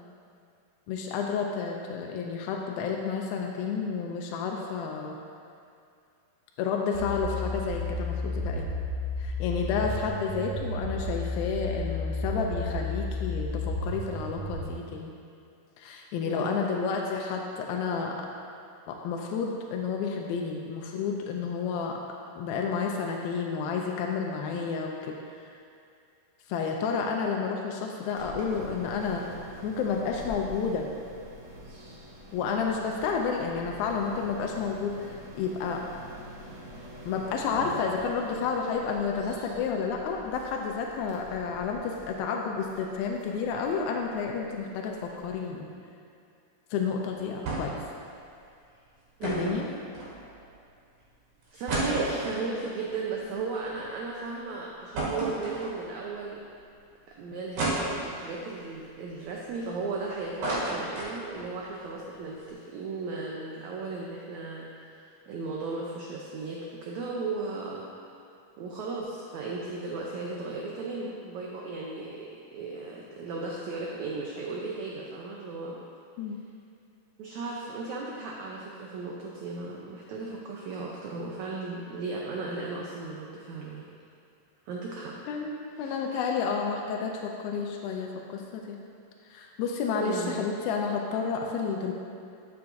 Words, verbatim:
مش قادرة ت ت يعني حد بقى لِك معاه سنتين ومش عارفة رَد فعله في حاجة زي كده المفروض يبقى إيه؟ يعني ده في حد ذاته أنا شايفاه إنه سبب يخلّيكِ تفكّري في العلاقة دي تاني. يعني لو أنا دلوقتي حد أنا أ مفروض إن هو بيحبّني، المفروض إن هو بقى له معايا سنتين وعايز يكمّل معايا وكده، فيا ترى أنا لمّا أروح للشخص ده أقول له إن أنا ممكن ما ابقاش موجودة وأنا مش باستهبل، يعني أنا فعلًا ممكن ما ابقاش موجودة، يبقى ما ابقاش عارفة إذا كان رَد فعله هيبقى إنه يتمسّك بيّا والّا لأ، ده في حد ذاتها آآ علامة است تعجُّب واستفهام كبيرة أوي، وأنا متهيأ لي أنتِ محتاجة تفكّري في النقطة دي كويس. فاهماني؟ فاهماكِ، فاهماكِ جدًا، بس هو أنا أنا فاهمة خطوات منِّك من الأول من الحاجات ال الرسمي، فهو ده هياخد سنتين اللي هو إحنا خلاص إحنا متفقين من الأول إن إحنا الموضوع ما فيهوش رسميات وكده و وخلاص، فأنتِ دلوقتي عايزة تغيّري تمام باي باي يعني آآ لو ده اختيارِك يعني مش هيقول لي حاجة فاهمة، اللي هو إمم. مش عارفة، أنتِ عندِك حق على فكرة في النقطة دي، أنا محتاجة أفكّر فيها أكتر، هو فعلًا ليه أنا قلقانة أصلًا من رَد فعله يعني، عندِك حق. أنا أنا متهيأ لي آه، محتاجة تفكّري شوية في القصة دي. بُصّي معلش يا إمم. حبيبتي أنا هاضطر أقفل دل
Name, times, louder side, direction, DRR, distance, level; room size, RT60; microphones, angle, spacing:
voice 1, 0.9-5.2 6.6-8.7 9.2-15.1 15.8-18.3 18.9-22.0 22.4-25.5 26.5-29.2 29.6-30.9 32.3-35.8 37.0-45.7 46.7-47.7 49.2-49.7 76.2-76.4 85.3-88.8 89.3-91.9, left 5 dB, 90° left, 1 dB, 2.5 m, -31 dB
sound 1, 6.9-14.6, left 2 dB, 15° right, 1.7 m, -32 dB
voice 2, 16.3-16.7 49.2-49.6 51.5-56.4 57.1-67.9 68.6-75.8 77.2-83.9 84.7-85.2 85.7-86.3 90.0-90.4, right 3 dB, 90° right, -2 dB, 1.6 m, -36 dB
sound 2, 28.1-45.4, equal, 55° right, 2.2 m, -46 dB
sound 3, 47.4-47.9 48.2-48.3 49.2-50.5 51.0-51.1 51.4-53.9 54.3-54.4 54.9-56.1 56.6-56.7 57.6-58.4 59.0-59.9 60.2-61.5 61.9-62.0 62.2-62.5, right 2 dB, 70° right, 4.1 m, -32 dB
12.5 x 7.5 x 2.6 m, 2.4 s
omnidirectional pair, 4.2 m